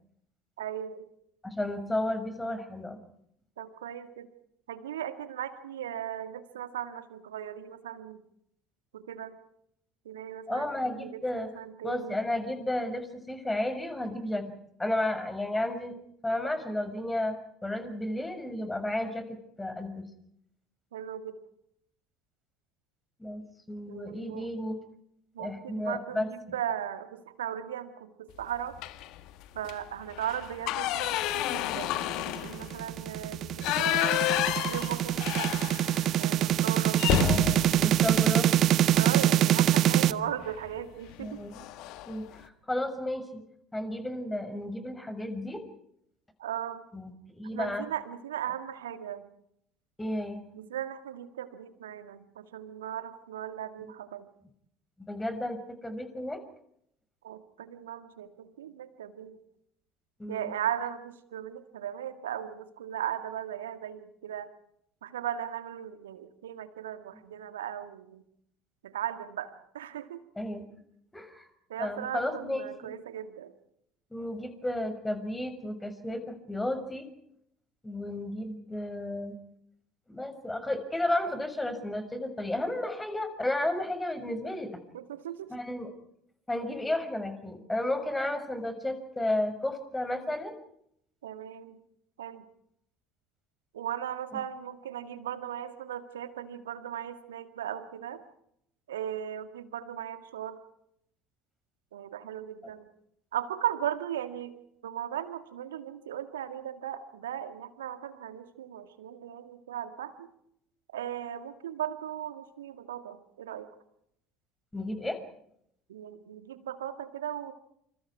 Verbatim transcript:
ايوه. عشان نتصور بيه صور حلوة. طب كويس جدا. هتجيبي اكيد معاكي آه، لبس مثلا عشان تغيريه مثلا وكده، تنامي اه، مثلا ما هجيب. بلبس مثلا بصي، تاني. انا هجيب لبس صيفي عادي وهجيب جاكيت. انا مع يعني عندي فاهمة، عشان لو الدنيا بردت بالليل يبقى معايا جاكيت البسه. حلو جدا. بس وايه تاني؟ ممكن احنا برضه بس نجيب آه، بس احنا اوريدي هنكون في الصحراء، فهنتعرض بجد للشمس كتير، يعني محتاجين مثلا آه، نجيب آه، كريم بطيخ، آه، نضارة. نصوره. اه يعني اهم حاجة برضه الحاجات دي. مم. خلاص ماشي. هنجيب ال... نجيب الحاجات دي. اه. ايه احنا بقى؟ نسينا نسينا اهم حاجة. ايه؟ نسينا ان احنا نجيب كبريت معانا عشان نعرف نولع بيه الحطب. بجد هنحتاج كبريت هناك؟ اعتقد ان هو مش هيكون فيه هناك كبريت. يعني مم. قاعدة مفيش منك خدمات بقى، والناس كلها قاعدة بقى زيها زي كده، واحنا بقى اللي هنعمل يعني الخيمة كده لوحدنا بقى ونتعلم بقى. ايوه. فهي فاهم. بصراحة خلاص هتكون ماشي. كويسة جدا. نجيب كبريت وكشاف احتياطي، ونجيب بس بقى كده بقى. مفضلش غير سندوتشات الطريق. اهم حاجه، انا اهم حاجه بالنسبه لي الاكل. هن... هنجيب ايه واحنا رايحين؟ انا ممكن اعمل سندوتشات آه، كفته مثلا. تمام. حلو. وانا مثلا ممكن اجيب برضه معايا سندوتشات، واجيب برضه معايا سناك بقى وكده. إيه، واجيب برضه معايا فشار، هيبقى حلو جدا. افكر برضو يعني بموضوع المارشميلو اللي انتي قلتي عليه ده ده ده ان احنا مثلا هنشوي مارشميلو يعني كده على الفحم. آه ممكن برضو نشوي بطاطا، ايه رأيك؟ نجيب ايه؟ يعني نجيب بطاطا كده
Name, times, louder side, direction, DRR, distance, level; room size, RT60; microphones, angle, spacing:
voice 1, 0.6-1.1 3.6-4.3 4.7-8.2 8.9-9.4 10.1-12.1 20.9-21.4 23.9-24.5 25.4-28.8 29.6-34.3 34.7-35.6 36.2-37.0 38.9-41.4 46.4-46.8 47.5-49.3 50.5-54.3 57.2-59.4 60.3-64.5 65.0-68.2 68.8-70.2 71.7-73.5 84.9-85.5 91.2-91.8 92.2-92.5 93.7-98.2 98.9-100.6 101.9-102.9 103.3-104.5 104.8-110.3 110.9-113.7 115.9-117.5, right 10 dB, 75° right, 9 dB, 1.9 m, -37 dB
voice 2, 1.4-3.0 10.5-11.5 11.8-14.4 14.8-15.9 16.2-17.3 17.6-20.0 23.2-23.4 23.7-24.8 25.4-26.3 37.2-38.7 41.2-41.5 42.0-43.4 43.7-45.6 46.9-47.8 50.0-50.4 53.8-53.9 55.1-56.4 60.2-60.5 70.4-70.7 71.1-71.5 71.8-72.9 74.1-77.0 77.8-79.4 80.1-84.7 85.5-85.9 86.5-90.5 114.7-115.2, left 1 dB, 10° left, 8 dB, 6.3 m, -33 dB
sound 1, 28.8-29.2 29.6-29.7 30.1-36.1 36.4-36.5 36.9-39.1 40.4-40.7 41.1-41.2 41.5-42.2, left 13 dB, 60° left, 1.6 m, -30 dB
sound 2, 32.0-40.1, right 12 dB, 50° right, 1.1 m, -25 dB
29.0 x 28.5 x 4.8 m, 0.73 s
figure-of-eight pair, 60°, 0 cm